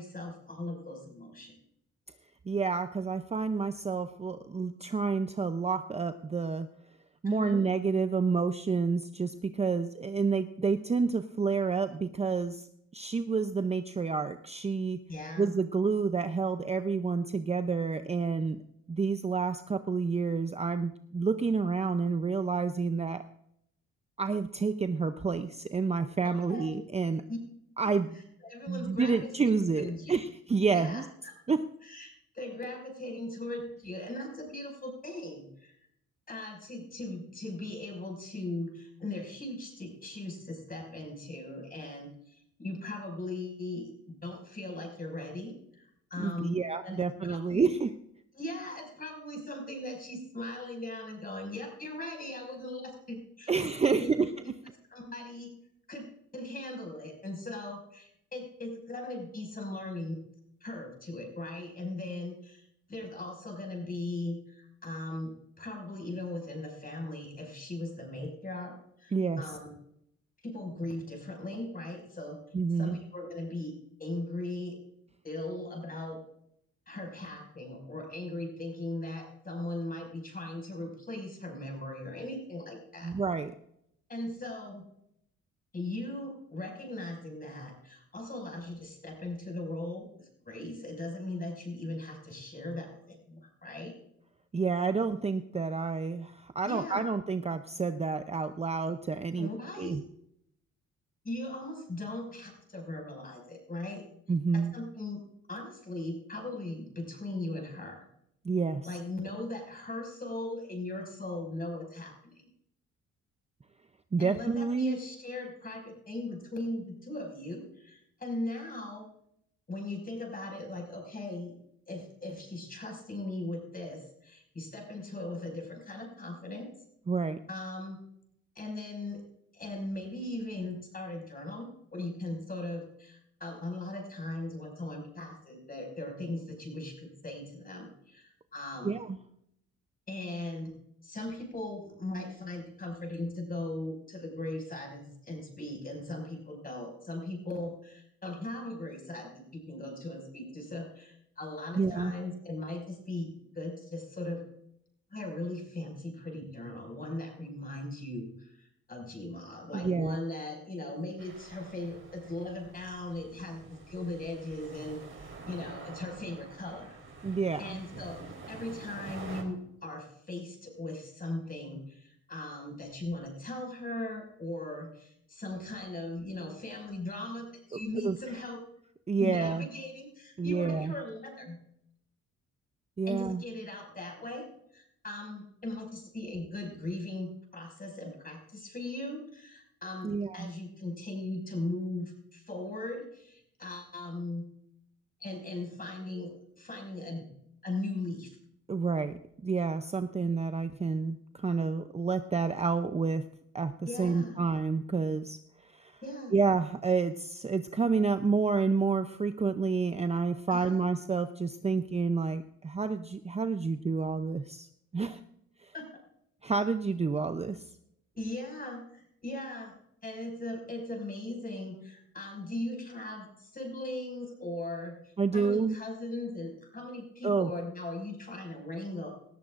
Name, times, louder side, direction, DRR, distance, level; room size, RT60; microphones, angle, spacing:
voice 1, 0.0-1.5 7.3-7.6 15.1-15.5 26.2-26.8 27.3-27.4 27.8-27.9 28.5-29.5 29.8-30.1 30.7-31.3 31.8-35.8 36.3-47.7 48.3-53.6 53.8-54.2 54.9-55.5 55.9-60.2 60.6-69.7 70.4-72.4 72.8-73.7 74.0-74.7 75.2-76.2 76.9-83.2 84.1-84.8 85.7-93.9 96.6-97.1 99.4-100.0 101.2-104.0 104.5-105.2 105.5-108.0 108.9-112.5 114.2-119.1 119.7-121.5 121.9-126.7 127.5-128.0 128.6-129.2 129.5-138.9 140.1-140.7 141.0-153.3 153.5-154.4 155.1-167.0 167.6-168.2 168.5-178.6 179.2-181.6 183.1-184.4 184.7-194.4 195.2-196.3 196.6-197.3 197.6-198.4 203.9-204.4 206.0-206.3 210.5-210.7 215.7-215.9 218.2-219.7 220.0-229.1, left 2 dB, 30° left, 3 dB, 5.8 m, -39 dB
voice 2, 2.5-6.7 7.2-12.7 12.9-15.0 15.4-18.6 18.9-23.2 24.2-27.2 27.8-28.2 28.7-31.0 31.5-31.6 46.2-47.9 53.5-54.3 69.1-69.4 72.5-73.0 83.0-83.5 94.5-99.5 99.8-100.0 104.3-104.7 108.4-109.0 114.1-115.0 127.1-127.4 138.8-139.2 151.7-152.1 159.7-160.2 167.2-167.8 178.0-178.2 179.1-179.7 180.4-180.9 183.0-183.4 190.0-190.5 198.7-199.1 199.4-203.2 203.5-203.7 204.0-205.4 205.7-206.0 206.3-214.7 214.9-215.2 216.4-217.6 225.2-225.8 227.2-227.5, right 4 dB, 20° right, 9 dB, 0.6 m, -29 dB
sound 1, 161.2-169.4, right 3 dB, 40° right, 3.7 m, -47 dB
18.5 x 14.0 x 2.5 m, 0.73 s
cardioid pair, 90°, 30 cm